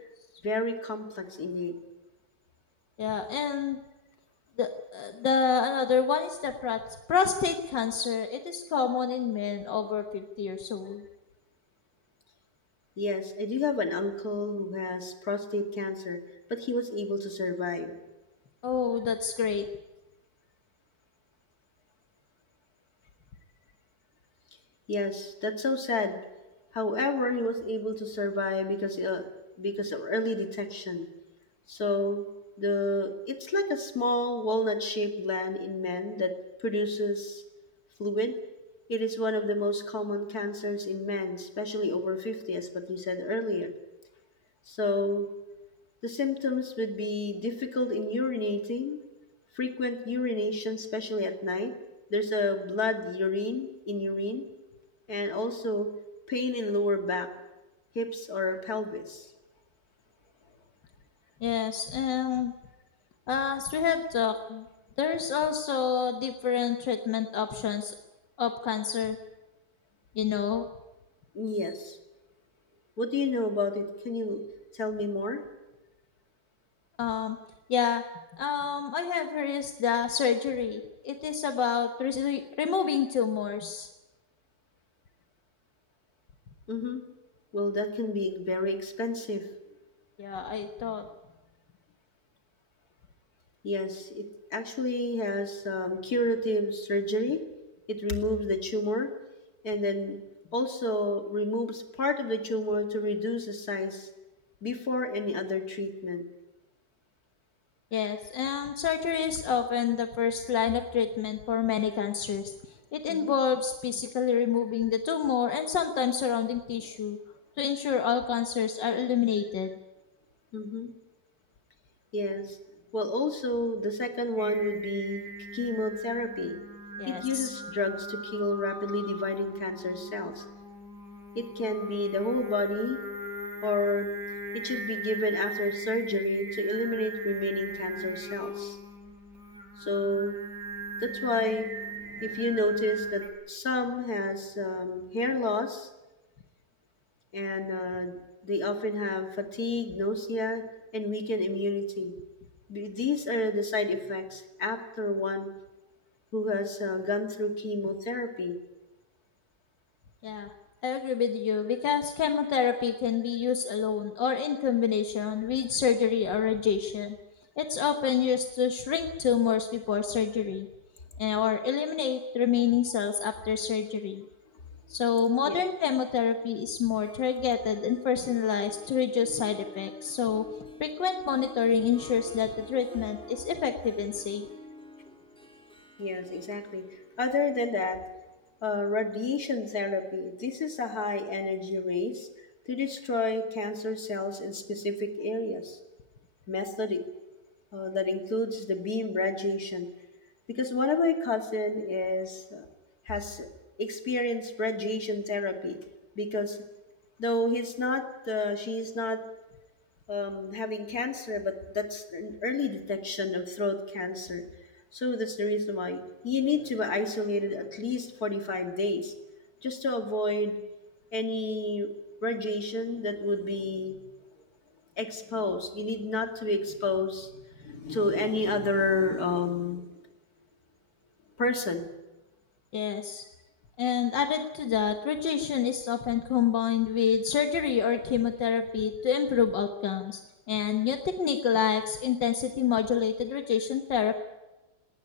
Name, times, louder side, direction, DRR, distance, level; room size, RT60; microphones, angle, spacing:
voice 1, 0.4-1.8 13.0-16.2 16.5-17.9 24.9-26.2 26.7-29.2 29.6-31.1 31.7-32.2 32.6-36.3 36.6-37.4 38.0-38.3 38.9-43.7 44.7-45.3 46.0-49.0 49.5-51.7 52.1-54.4 55.1-55.9 56.3-57.3 57.9-59.3 71.3-72.0 73.0-74.4 74.7-75.4 86.7-87.0 87.5-89.5 93.6-94.2 94.5-97.4 97.9-99.1 99.6-100.2 100.5-104.1 104.6-106.2 113.1-113.3 120.5-120.9 122.1-122.6 122.9-125.2 125.5-126.6 127.1-130.4 131.3-133.0 133.6-134.1 134.6-138.8 139.8-140.4 141.0-141.7 141.9-143.2 143.5-145.9 147.3-148.2 148.4-150.6 150.9-152.1 152.7-155.5 156.3-158.6 175.5-175.6 186.0-186.8 187.2-188.0 188.6-192.3 192.7-195.8 196.5-197.0 197.7-199.9 200.5-202.7 203.1-203.5 203.8-205.8 206.2-206.6 207.2-209.2 210.1-214.4 214.9-219.1 219.6-220.6 221.1-221.9 222.2-224.0 225.0-227.3 227.6-229.8 231.4-231.9, left 2 dB, 55° left, 6 dB, 2.9 m, -30 dB
voice 2, 3.0-3.8 4.6-6.8 7.1-11.0 18.6-19.7 61.4-62.5 63.3-64.7 65.0-67.9 68.4-69.2 70.2-70.7 77.0-77.4 77.7-78.0 78.3-83.9 90.2-91.1 107.9-112.5 112.9-117.2 117.6-119.8 127.0-127.5 160.2-160.5 160.8-167.2 167.6-170.7 171.2-174.2 174.9-180.4 180.8-184.5 232.7-233.2 233.8-240.2 240.5-244.2, left 8 dB, 80° left, 7 dB, 1.9 m, -28 dB
Singing, 124.4-143.3, right 2 dB, 65° right, 3.9 m, -40 dB
Harp, 176.8-189.7, equal, 5° left, 3.7 m, -50 dB
19.5 x 18.5 x 9.6 m, 1.1 s
omnidirectional pair, 1.9 m